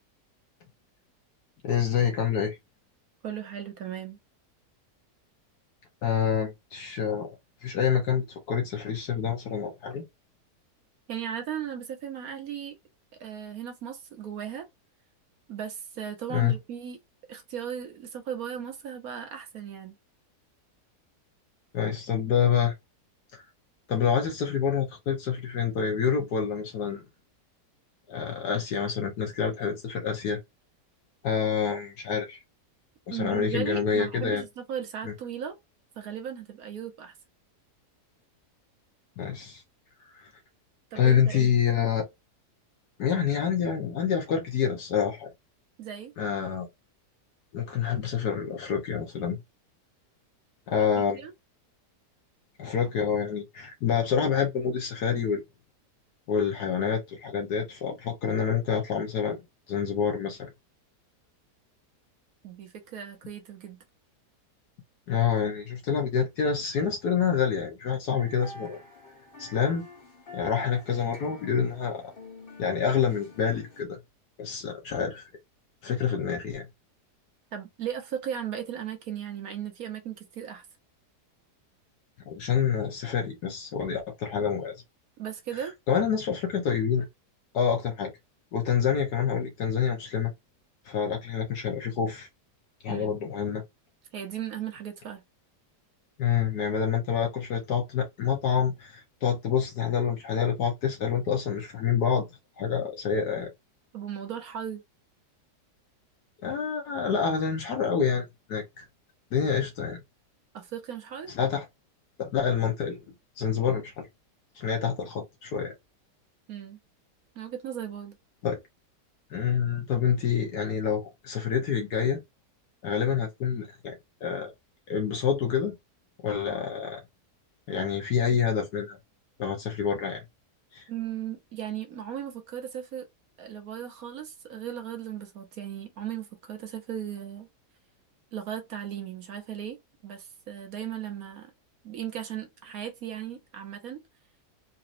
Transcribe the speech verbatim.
إيه، ازيك عاملة ايه؟ كله حلو تمام. آه مش مفيش أي مكان بتفكري تسافري الصيف ده مثلا أو حاجة؟ يعني عادة أنا بسافر مع أهلي، آه، هنا في مصر جواها. بس آه، طبعا لو مم. في اختيار لسفر برا مصر هبقى أحسن يعني. كويس. طب بقى، طب لو عايزة تسافري بره هتختاري تسافري فين؟ طيب يوروب ولا مثلا آه آسيا؟ مثلا في ناس كتير بتحب تسافر آسيا. آه مش عارف، مثلا أمريكا بالنسبة لي الجنوبية أنا كده مبحبش يعني. السفر لساعات مم. طويلة، فغالبا هتبقى يوروب أحسن. كويس. طب طيب انت ايه؟ انتي آه يعني عندي عندي أفكار كتيرة الصراحة. زي آه ممكن أحب أسافر أفريقيا مثلا. آه أفريقيا. أفريقيا أه يعني، ب- بصراحة بحب مود السفاري والحيوانات والحاجات ديت، فبفكر إن أنا ممكن أطلع مثلا زنزبار مثلا. دي فكرة كريتيف جدا. اه يعني شفت لها فيديوهات كتير، بس في ناس تقول إنها غالية. يعني في واحد صاحبي كده اسمه إسلام، يعني راح هناك كذا مرة وبيقول إنها يعني أغلى من بالي وكده، بس مش عارف، فكرة في دماغي يعني. طب ليه أفريقيا عن بقية الأماكن يعني، مع إن في أماكن كتير أحسن؟ علشان السفاري بس، هو دي أكتر حاجة مميزة. بس كده؟ كمان الناس في أفريقيا طيبين، اه أكتر حاجة. وتنزانيا كمان، هقول لك تنزانيا مسلمة، فالأكل هناك مش هيبقى فيه خوف، دي حاجة برضه مهمة. هي دي من أهم الحاجات فعلا. امم يعني بدل ما انت بقى كل شويه تقعد تنقي مطعم، تقعد تبص ده حلال ولا مش حلال، وتقعد تسأل وانت اصلا مش فاهمين بعض، حاجه سيئه يعني. طب وموضوع الحر؟ آه لا ابدا، مش حر قوي يعني هناك، الدنيا قشطه يعني. أفريقيا مش حر؟ بس لا تحت، لا المنطقه زنزبار مش حر، عشان هي تحت الخط شويه. امم من وجهة نظري برضه. طيب. مم. طب انت يعني لو سفريتك الجايه غالبا هتكون يعني آه انبساط وكده، ولا يعني في اي هدف منها لو هتسافري بره يعني؟ أمم، يعني عمري ما فكرت اسافر لبره خالص غير لغاية الانبساط. يعني عمري ما فكرت اسافر آه، لغاية تعليمي، مش عارفة ليه. بس آه، دايما لما يمكن عشان حياتي يعني عامة،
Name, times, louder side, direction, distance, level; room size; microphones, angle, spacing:
voice 1, 1.6-2.6 6.0-7.3 7.6-10.0 16.3-16.5 21.7-22.7 23.3-23.4 23.9-27.0 28.1-30.4 31.2-32.4 33.1-34.4 39.2-39.6 40.1-40.3 41.0-42.0 43.0-45.3 46.2-46.7 47.5-49.4 50.7-51.2 52.6-55.4 56.3-59.4 59.7-60.5 65.1-68.8 69.4-69.8 70.3-72.0 72.6-74.0 74.4-75.3 75.8-76.7 82.3-84.7 85.9-87.1 87.5-88.1 88.5-90.3 90.8-92.3 92.8-93.6 96.2-102.3 102.6-103.5 106.4-108.9 109.3-110.0 111.3-111.6 112.2-113.0 113.4-114.1 114.5-115.7 118.4-118.6 119.3-122.2 122.8-124.5 124.9-125.7 126.2-127.0 127.7-129.0 129.4-130.2 130.7-130.9, left 7 dB, 70° left, 1.5 m, -27 dB
voice 2, 3.2-4.2 11.1-12.7 13.2-14.7 15.5-17.0 17.3-19.9 33.1-35.6 36.0-37.1 40.9-41.5 45.8-46.1 51.1-51.3 62.4-63.8 77.5-80.7 85.2-85.7 92.9-93.2 94.1-95.2 103.9-104.8 110.5-111.3 116.5-116.8 117.4-118.2 130.9-133.1 133.4-137.5 138.3-139.8 140.0-141.5 141.8-144.0, right 9 dB, 65° right, 1.1 m, -36 dB
sound 1, 68.2-73.8, left 3 dB, 35° left, 1.1 m, -47 dB
4.1 x 2.8 x 2.6 m
omnidirectional pair, 1.8 m